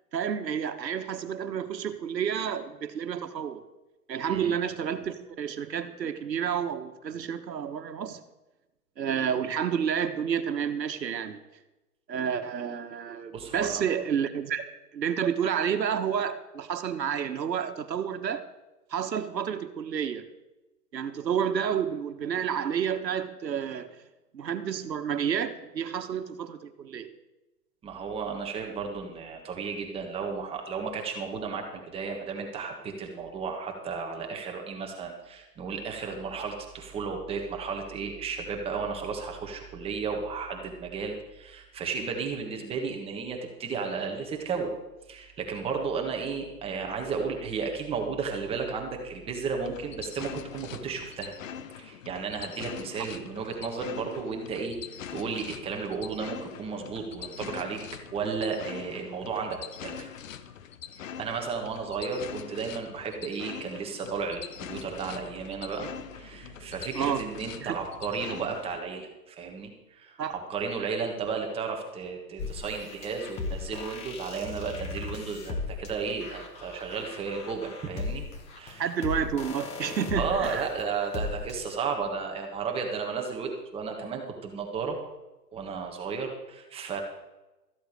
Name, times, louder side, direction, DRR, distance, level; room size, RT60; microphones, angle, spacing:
voice 1, 0.1-3.6 4.1-8.2 9.0-11.4 12.1-14.6 14.9-18.4 18.9-20.2 20.9-23.9 24.3-27.1 66.9-67.2 67.6-67.8 70.2-70.4 78.8-80.7, right 8 dB, 85° right, 8 dB, 1.4 m, -30 dB
voice 2, 13.3-13.8 27.8-44.7 45.1-51.3 51.8-54.8 55.1-57.8 58.1-60.1 61.0-78.2 78.5-78.8 80.1-85.0 85.5-87.0, right 5 dB, 10° right, 2 dB, 1.5 m, -33 dB
sound 1, 49.6-68.8, left 8 dB, 50° left, 1.0 m, -43 dB
sound 2, 72.4-81.8, left 4 dB, 15° left, 0.9 m, -37 dB
14.0 x 8.0 x 6.6 m, 1.0 s
hypercardioid pair, 145°, 49 cm